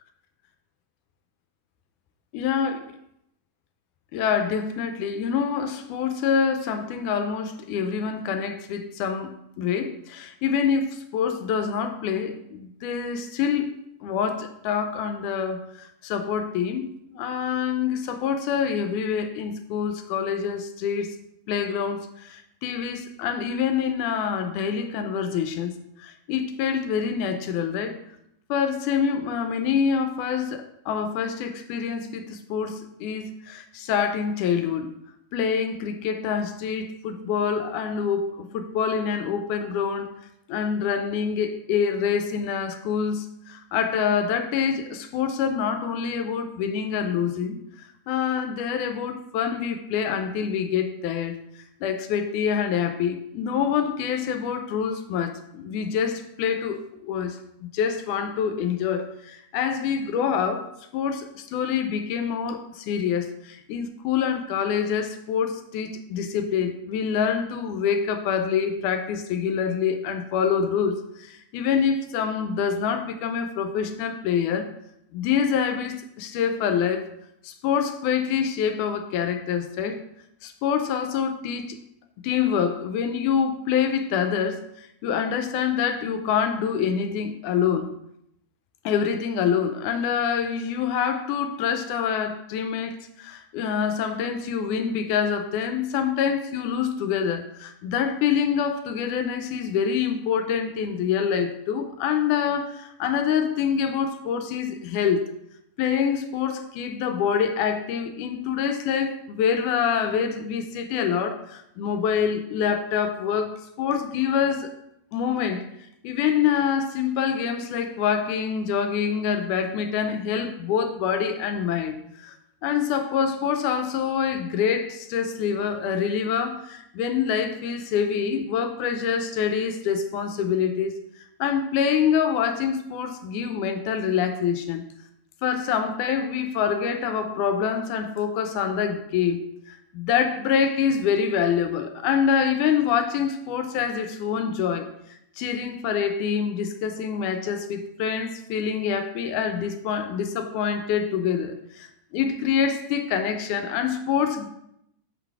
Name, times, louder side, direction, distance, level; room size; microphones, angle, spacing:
voice 1, 2.3-2.9 4.1-21.2 21.5-28.0 28.5-34.9 35.3-40.1 40.5-51.4 51.8-74.7 75.1-77.1 77.4-80.0 80.4-81.8 82.2-87.9 88.9-105.3 105.8-114.7 115.1-115.7 116.0-122.4 122.6-131.0 131.4-134.8 135.4-144.9 145.4-154.5, left 7 dB, 85° left, 2.1 m, -26 dB
7.9 x 3.9 x 4.7 m
omnidirectional pair, 3.6 m